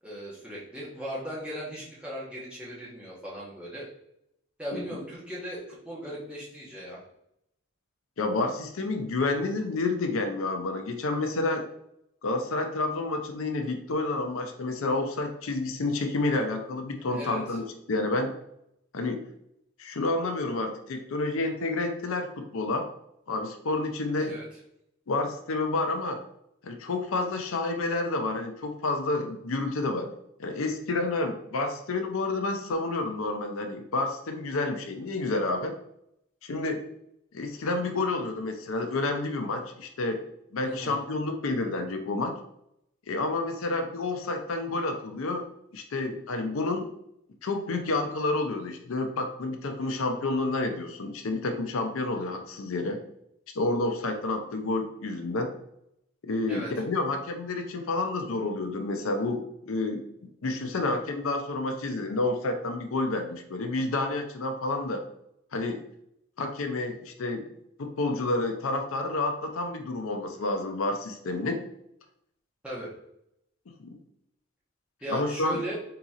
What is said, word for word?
e, sürekli. V A R'dan gelen hiçbir karar geri çevrilmiyor falan böyle. Ya Hı hı. bilmiyorum, Türkiye'de futbol garipleşti iyice ya. Ya V A R sistemi güvenlidir de gelmiyor abi bana. Geçen mesela Galatasaray-Trabzon maçında yine ligde oynanan maçta mesela offside çizgisini çekimiyle alakalı bir ton tantana Evet. çıktı. Yani ben hani şunu anlamıyorum artık. Teknolojiyi entegre ettiler futbola. Abi sporun içinde Evet. V A R sistemi var ama hani çok fazla şaibeler de var. Hani çok fazla gürültü de var. Yani eskiden abi V A R sistemini bu arada ben savunuyorum normalde. Hani V A R sistemi güzel bir şey. Niye güzel abi? Şimdi eskiden bir gol oluyordu mesela. Önemli bir maç. İşte Hı belki hı. şampiyonluk belirlenecek o maç. E ama mesela bir offside'den gol atılıyor. İşte hani bunun çok büyük yankıları oluyordu. İşte dönüp baktığında bir takımı şampiyonluğundan ediyorsun. İşte bir takım şampiyon oluyor haksız yere. İşte orada offside'dan attığı gol yüzünden. E, ya Evet. bilmiyorum, hakemler için falan da zor oluyordur. Mesela bu e, düşünsene, hakem daha sonra maçı izlediğinde offside'dan bir gol vermiş böyle. Vicdani açıdan falan da hani hakemi, işte futbolcuları, taraftarı rahatlatan bir durum olması lazım V A R sisteminin. Tabii. Ya Ama şu an şöyle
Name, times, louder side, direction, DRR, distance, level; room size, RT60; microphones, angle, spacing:
voice 1, 0.0-3.9 4.6-7.0 17.1-17.6 24.2-24.5 40.6-41.0 56.5-56.8 72.6-72.9 75.0-75.7, right 1 dB, 5° right, -7 dB, 1.2 m, -38 dB
voice 2, 8.2-11.7 12.2-18.3 18.9-19.3 19.8-22.9 23.3-24.4 25.1-26.2 26.6-30.1 30.4-35.7 36.4-36.8 37.3-40.2 40.5-42.3 43.1-45.5 45.7-46.9 47.4-53.0 53.5-55.5 56.2-60.0 60.4-65.0 65.5-65.8 66.4-67.4 67.8-71.6 73.8-74.0 75.1-75.6, left 2 dB, 85° left, 6 dB, 0.5 m, -29 dB
4.0 x 2.9 x 3.6 m, 0.77 s
head